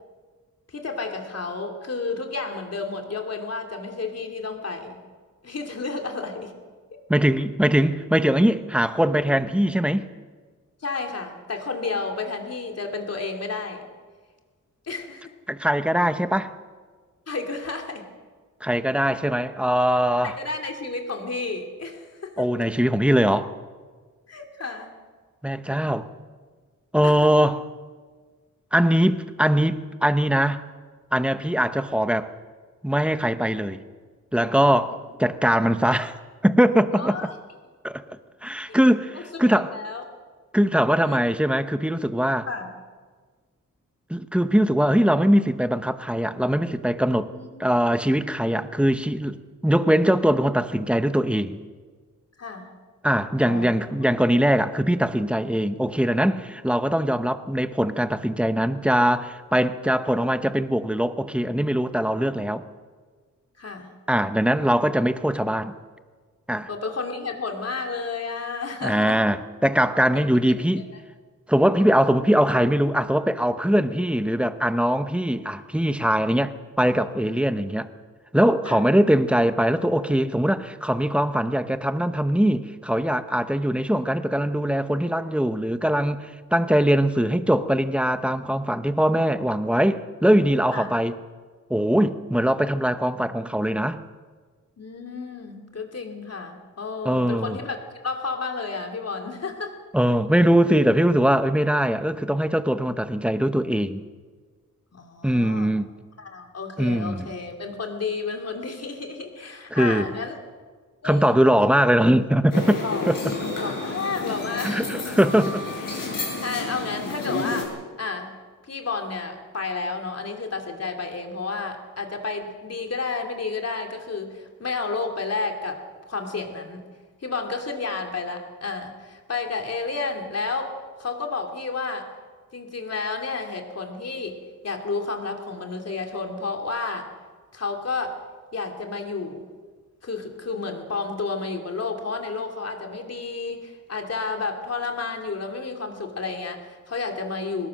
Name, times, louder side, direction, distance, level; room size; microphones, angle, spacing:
voice 1, 0.7-5.0 5.4-6.5 10.8-13.8 14.9-15.3 17.3-18.0 20.2-22.5 24.3-24.9 27.0-27.1 36.9-37.3 38.7-38.8 39.1-40.0 41.0-41.2 42.4-42.7 47.3-47.7 52.4-52.7 53.4-53.7 53.9-54.0 63.6-63.9 66.7-69.2 70.1-70.3 70.5-70.8 77.2-77.4 78.6-78.8 90.7-90.9 94.8-97.8 98.0-99.8 104.9-105.7 106.2-110.4 111.0-111.4 112.8-113.1 113.6-115.2 116.4-118.3 118.7-126.8 127.2-132.1 132.5-134.4 134.6-137.1 137.5-138.2 138.5-139.5 140.0-147.7, left 4 dB, 50° left, 3.1 m, -31 dB
voice 2, 7.1-10.1 15.5-16.5 18.6-20.4 22.4-23.5 25.4-26.1 26.9-27.6 28.7-30.6 31.1-32.3 32.8-33.8 34.3-36.2 36.4-37.3 37.8-38.0 38.4-39.7 40.5-42.5 44.1-47.3 47.6-51.6 53.0-62.6 64.1-65.7 66.5-66.7 68.8-70.9 71.5-77.9 78.3-91.1 91.7-94.0 97.0-97.6 99.9-104.1 105.2-105.9 106.8-107.3 109.7-110.1 111.0-113.2 114.6-115.6, equal, 5° right, 0.9 m, -21 dB
sound 1, 112.5-117.6, left 3 dB, 85° left, 7.1 m, -30 dB
24.0 x 20.0 x 6.5 m
wide cardioid pair, 140°, 32 cm